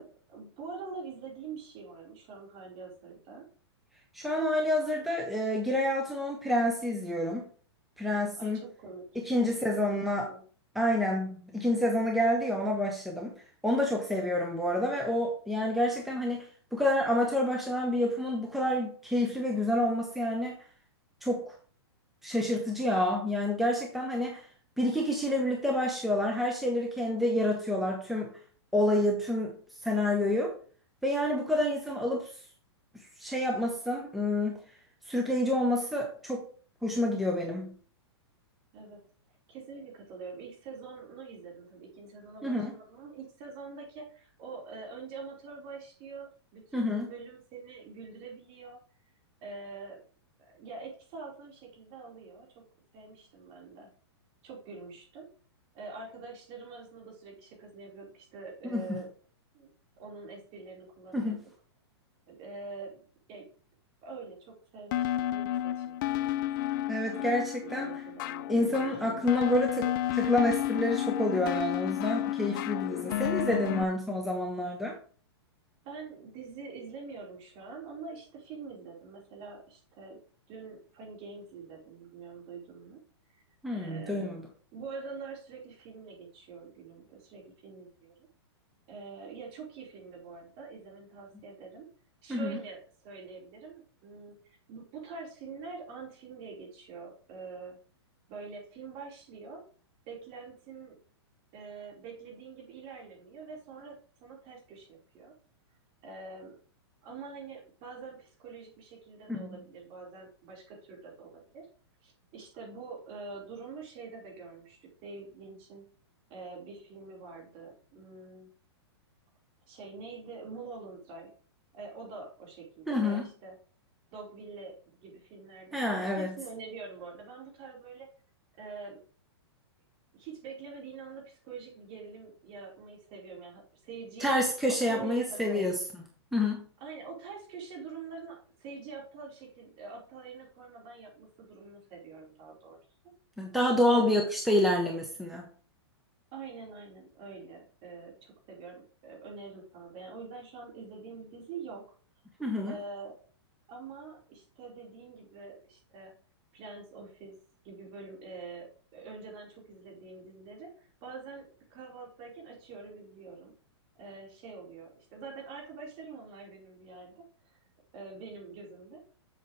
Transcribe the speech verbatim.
Bu aralar izlediğim bir şey var mı şu an hali hazırda? Şu an hali hazırda e, Giray Altun'un Prens'i izliyorum. Ay Prens'in çok komik. ikinci Çok sezonuna severim. aynen ikinci sezonu geldi ya ona başladım. Onu da çok seviyorum bu arada ve o yani gerçekten hani bu kadar amatör başlanan bir yapımın bu kadar keyifli ve güzel olması yani çok şaşırtıcı ya. Yani gerçekten hani bir iki kişiyle birlikte başlıyorlar. Her şeyleri kendi yaratıyorlar. Tüm olayı, tüm senaryoyu. Ve yani bu kadar insan alıp şey yapması, ım, sürükleyici olması çok hoşuma gidiyor benim. Evet. Kesinlikle katılıyorum. İlk sezonu izledim tabii. İkinci Hı sezona hı. başlamadım ama ilk sezondaki o e, önce amatör başlıyor. Hı Bütün hı. bölüm seni güldürebiliyor. E, Ya etkisi altına bir şekilde alıyor. Çok sevmiştim ben de. Çok gülmüştüm. E, arkadaşlarım arasında da sürekli şakasını yapıyorduk. İşte e, onun esprilerini kullanıyorduk. E, Ya, öyle çok sevmiştim. Film seçimi. Evet gerçekten insanın aklına böyle tık, takılan esprileri çok oluyor yani. O yüzden keyifli bir dizi. Senin izlediğin var mı son zamanlarda? Ben dizi izlemiyorum şu an ama işte film izledim. Mesela işte dün Funny Games izledim. Bilmiyorum duydun mu? Hmm, Ee, duymadım. Bu aralar sürekli filmle geçiyor günüm. Sürekli film izliyorum. Ee, Ya çok iyi filmdi bu arada. İzlemeni tavsiye ederim. Hı hı. Şöyle söyleyebilirim. Hmm, Bu, bu tarz filmler anti film diye geçiyor. Ee, böyle film başlıyor. Beklentin e, beklediğin gibi ilerlemiyor ve sonra sana ters köşe yapıyor. Ee, Ama hani bazen psikolojik bir şekilde Hı de hı. olabilir, bazen başka türde de olabilir. İşte bu e, durumu şeyde de görmüştük. David Lynch'in e, bir filmi vardı. Hmm, Şey neydi? Mulholland Drive. E, o da o Hı şekilde veya hı. işte Dogville gibi filmler de Ha, var. Hepsini evet. öneriyorum bu arada. Ben bu tarz böyle e, hiç beklemediğin anda psikolojik bir gerilim yaratmayı seviyorum. Yani seyirciyi Ters köşe o yapmayı konuya takılıp seviyorsun. Hı hı. aynen o ters köşe durumlarını seyirciyi aptal bir şekilde aptal yerine koymadan yapması durumunu seviyorum daha doğrusu. Daha doğal bir akışta ilerlemesini. Aynen aynen öyle. Ee, çok seviyorum. Ee, öneririm sana da. Yani o yüzden şu an izlediğim bir dizi yok. Hı hı. Ee, Ama işte dediğin gibi işte Friends, Office gibi bölüm e, önceden çok izlediğim dizileri bazen kahvaltıdayken açıyorum izliyorum. Ee, şey oluyor işte zaten arkadaşlarım onlar benim bir yerde. Ee, benim gözümde.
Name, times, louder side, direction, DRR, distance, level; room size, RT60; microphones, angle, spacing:
voice 1, 0.0-3.4 8.4-9.2 9.4-10.5 38.7-39.0 39.5-48.8 49.4-50.0 50.4-52.5 52.9-53.9 54.4-55.3 55.7-59.1 59.5-59.7 60.0-61.4 62.3-62.9 63.3-63.5 64.0-66.7 67.0-68.6 75.8-80.2 80.5-83.0 83.3-83.4 83.7-84.3 84.7-88.1 88.9-91.9 92.2-97.8 98.3-99.6 100.1-100.9 101.5-105.3 106.0-106.5 107.0-111.7 112.0-115.8 116.3-118.5 119.7-121.3 121.7-123.6 124.1-128.1 128.6-129.0 130.1-134.4 134.7-135.8 136.8-142.8 143.8-144.2 146.3-151.8 152.7-153.2 153.7-156.1 156.5-157.3 157.6-161.4 161.7-163.5 164.0-167.2 167.9-169.0, right 4 dB, 40° right, -2 dB, 4.7 m, -45 dB
voice 2, 4.1-7.4 8.0-8.6 9.2-10.3 10.7-13.3 13.6-20.6 21.2-21.5 22.2-24.5 24.8-28.3 28.7-29.5 29.8-30.5 31.0-32.4 33.0-34.6 35.1-36.4 36.8-37.7 42.4-42.7 46.7-47.1 58.6-59.0 61.1-61.4 66.9-67.9 68.5-75.0 83.6-84.4 92.3-92.6 109.3-109.6 122.9-123.3 125.7-126.3 134.2-135.8 136.3-136.6 143.4-145.4 152.4-152.8, left 1 dB, ahead, 0 dB, 1.2 m, -28 dB
sound 1, 64.9-73.8, left 12 dB, 50° left, 0.4 m, -31 dB
7.7 x 7.6 x 3.4 m, 0.43 s
hypercardioid pair, 125°, 14 cm